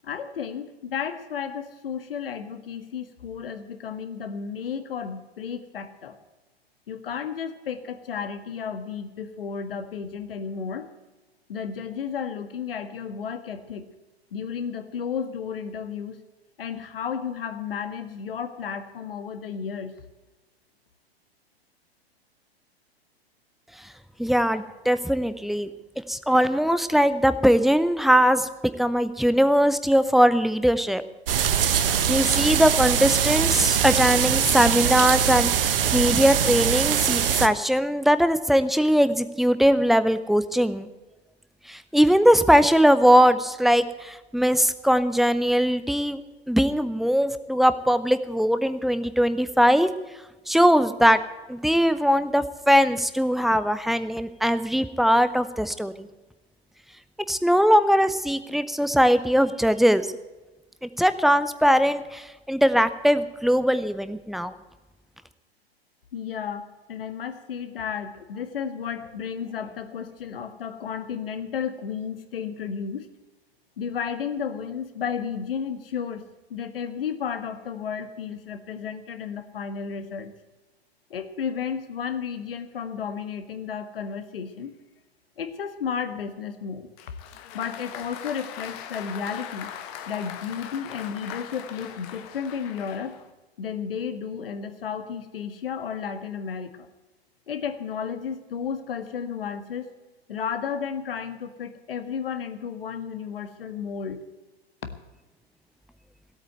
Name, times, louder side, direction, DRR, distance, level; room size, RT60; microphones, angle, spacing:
voice 1, 0.0-6.2 6.9-10.9 11.5-13.8 14.3-16.2 16.6-19.9 66.1-73.1 73.8-80.3 81.1-84.7 85.4-86.9 87.5-89.7 90.1-93.2 93.6-96.9 97.5-99.9 100.3-104.2, left 7 dB, 60° left, 8 dB, 1.7 m, -33 dB
voice 2, 24.2-25.7 26.1-28.5 28.8-31.0 31.7-40.9 41.7-46.2 46.5-49.9 50.5-51.2 51.5-56.1 57.3-60.1 60.8-64.5, equal, ahead, 12 dB, 0.5 m, -20 dB
sound 1, 31.3-37.5, right 8 dB, 60° right, 1.2 m, -22 dB
Applause, 87.0-93.3, left 9 dB, 40° left, 1.5 m, -40 dB
17.0 x 8.5 x 7.9 m, 1.1 s
figure-of-eight pair, 105°, 31 cm